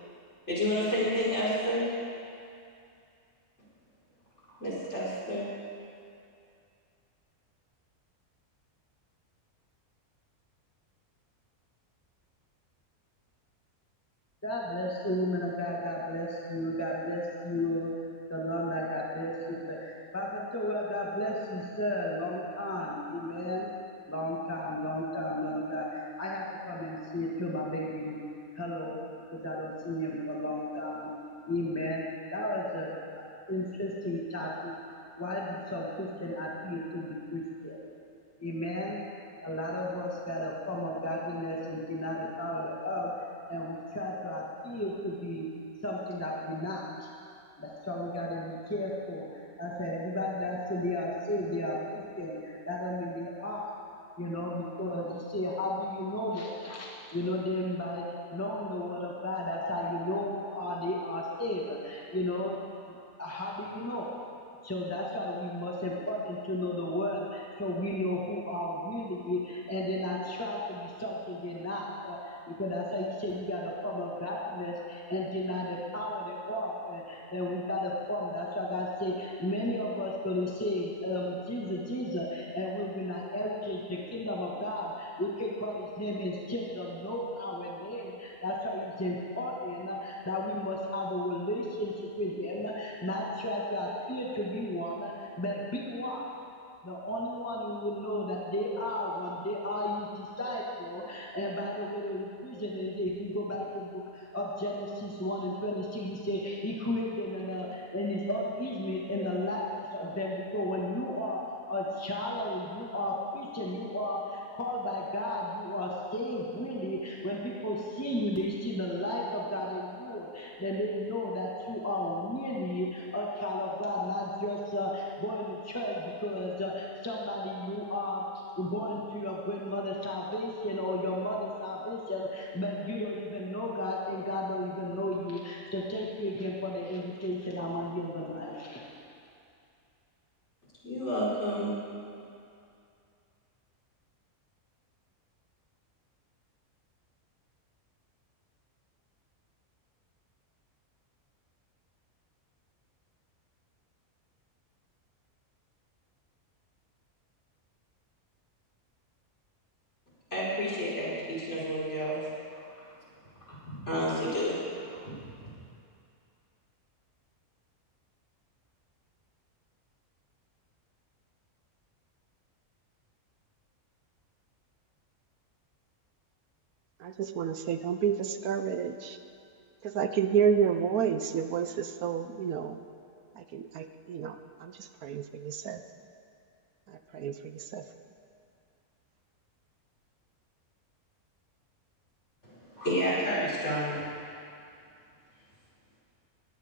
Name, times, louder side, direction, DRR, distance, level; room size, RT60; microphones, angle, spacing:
voice 1, 0.5-1.9 4.6-5.5 140.8-141.8 160.3-162.2 163.6-164.5 164.9-165.1 192.4-194.0, equal, 50° left, -8 dB, 5.5 m, -30 dB
voice 2, 14.4-17.9 18.3-23.7 24.1-28.2 28.5-29.0 29.3-31.1 31.5-32.1 32.3-32.9 33.5-34.7 35.2-37.8 38.4-39.0 39.4-43.1 43.5-45.5 45.8-47.1 47.6-53.8 54.2-58.1 58.3-62.5 62.8-64.1 64.6-96.3 96.8-111.4 111.7-138.9, left 1 dB, 10° left, -4 dB, 1.9 m, -34 dB
voice 3, 177.0-179.2 179.8-182.8 183.4-184.3 184.6-184.7 185.0-185.8 187.1-187.8, right 7 dB, 80° right, 9 dB, 1.2 m, -30 dB
21.5 x 16.5 x 3.8 m, 2.5 s
omnidirectional pair, 1.6 m